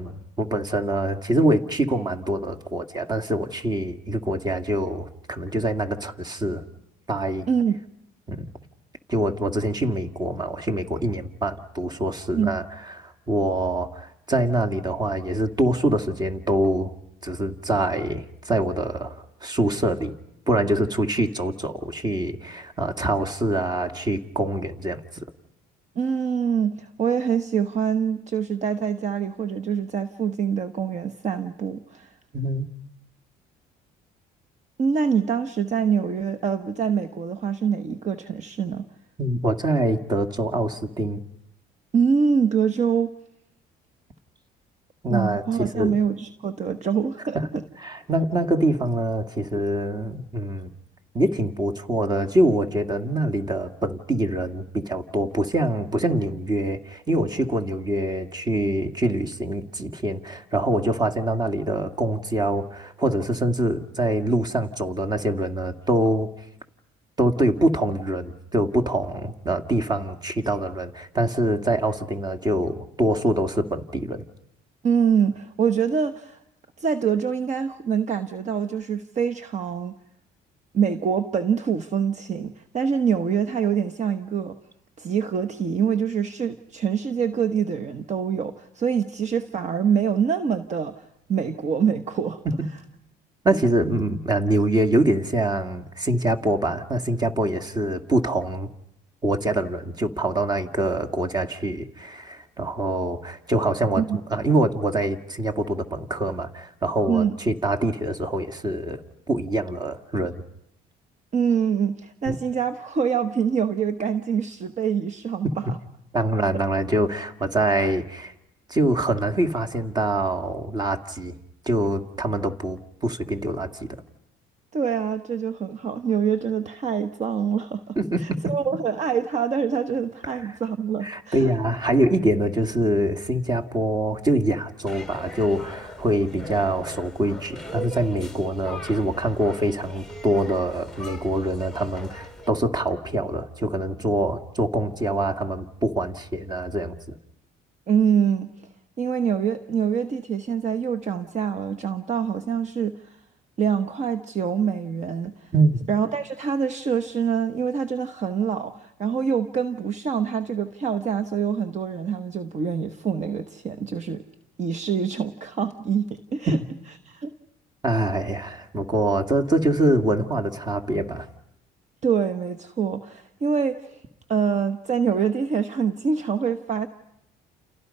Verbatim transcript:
我本身呢，其实我也去过蛮多的国家，但是我去一个国家就可能就在那个城市待，嗯嗯，就我我之前去美国嘛，我去美国一年半读硕士，嗯那我在那里的话，也是多数的时间都只是在在我的宿舍里，不然就是出去走走，去呃超市啊，去公园这样子。嗯，我也很喜欢，就是待在家里或者就是在附近的公园散步。嗯。那你当时在纽约，呃，不在美国的话是哪一个城市呢？嗯我在德州奥斯汀，嗯，德州。哦，那我好像没其实有去过德州。那那个地方呢，其实嗯也挺不错的。就我觉得那里的本地人比较多，不像不像纽约，因为我去过纽约去去旅行几天，然后我就发现到那里的公交或者是甚至在路上走的那些人呢，都都都有不同的人，都有不同的地方去到的人，但是在奥斯汀呢，就多数都是本地人。嗯，我觉得在德州应该能感觉到就是非常美国本土风情，但是纽约它有点像一个集合体，因为就是是全世界各地的人都有，所以其实反而没有那么的美国美国。那其实，嗯，呃，纽约有点像新加坡吧？那新加坡也是不同国家的人就跑到那一个国家去，然后就好像我啊，因为我我在新加坡读的本科嘛，然后我嗯。去搭地铁的时候也是不一样的人。嗯，那新加坡要比纽约干净十倍以上吧？当然，当然就我在就很难会发现到垃圾，就他们都不不随便丢垃圾的。对啊，这就很好。纽约真的太脏了，虽然我很爱它，但是它真的太脏了。对呀，还有一点呢，就是新加坡就亚洲吧，就会比较守规矩。但是在美国呢，其实我看过非常多的美国人呢，他们都是逃票的，就可能坐坐公交啊，他们不还钱啊，这样子。嗯，因为纽约纽约地铁现在又涨价了，涨到好像是两块九美元。嗯，然后但是它的设施呢，因为它真的很老，然后又跟不上它这个票价，所以有很多人他们就不愿意付那个钱，就是以示一种抗议。哎呀，不过这这就是文化的差别吧。对，没错，因为呃，在纽约地铁上，你经常会发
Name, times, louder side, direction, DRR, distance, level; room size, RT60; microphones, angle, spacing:
voice 1, 0.0-6.6 7.1-7.5 8.3-8.5 9.1-12.6 13.0-16.9 17.2-20.1 20.5-25.0 32.3-32.7 39.2-41.2 45.0-45.9 47.3-47.5 47.8-50.7 51.1-66.3 67.2-74.2 93.4-98.7 99.2-109.0 109.3-110.4 112.3-112.4 116.1-118.3 118.7-121.4 121.7-123.9 128.0-128.4 131.0-147.0 155.5-155.9 167.8-171.3, right 1 dB, 25° right, 6 dB, 2.2 m, -24 dB
voice 2, 7.5-7.8 12.3-12.5 25.9-32.1 34.8-38.8 41.9-43.2 45.1-47.6 74.8-76.4 76.8-79.9 80.7-84.6 85.0-92.4 93.5-93.6 104.0-104.2 107.1-107.3 111.3-115.8 124.7-131.5 147.9-148.5 149.0-153.2 153.6-155.5 155.9-164.2 164.6-166.6 167.0-167.3 172.0-174.0 174.3-176.9, right 7 dB, 45° right, 8 dB, 1.1 m, -25 dB
sound 1, 134.9-142.5, left 1 dB, ahead, 2.2 m, -40 dB
29.5 x 29.5 x 5.6 m, 0.78 s
cardioid pair, 110°, 17 cm